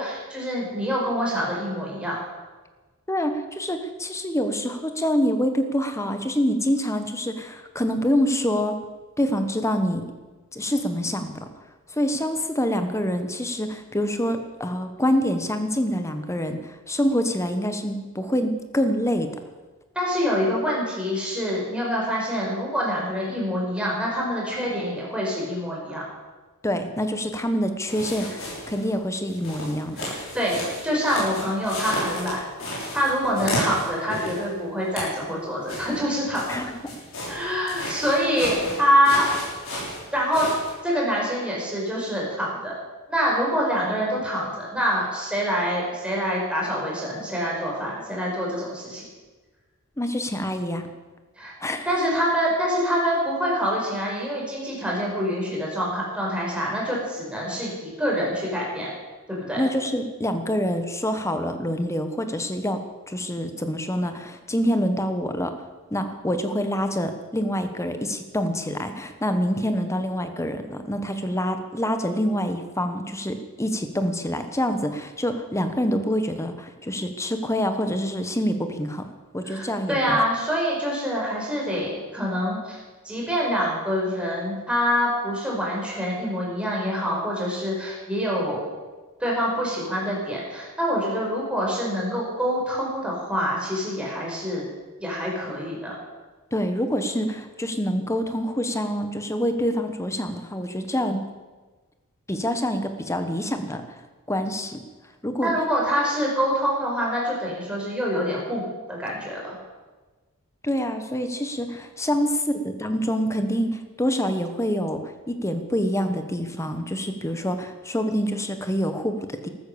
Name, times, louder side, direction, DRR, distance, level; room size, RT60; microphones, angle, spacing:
voice 1, 0.0-2.2 20.0-26.0 30.0-32.4 32.9-36.5 37.3-39.3 40.1-40.5 40.8-42.7 43.1-49.0 51.4-51.5 51.9-58.9 59.3-59.6 79.4-82.8 83.0-88.6 89.2-94.7 95.0-95.9 105.4-108.6 108.9-109.6, equal, 5° right, -4 dB, 5.5 m, -25 dB
voice 2, 3.1-8.8 9.2-10.1 10.5-11.5 12.0-19.3 26.6-30.1 36.5-36.6 50.0-50.8 51.6-51.9 59.6-65.5 65.9-79.1 79.3-80.2 96.5-101.2 102.3-103.8 104.3-104.8 105.2-105.5 110.6-115.0 115.3-119.5, equal, 15° left, 8 dB, 1.3 m, -26 dB
sound 1, 27.9-28.9 29.3-34.5 34.8-35.2 35.7-40.7, equal, 65° left, 6.2 m, -33 dB
13.5 x 13.5 x 7.1 m, 1.3 s
head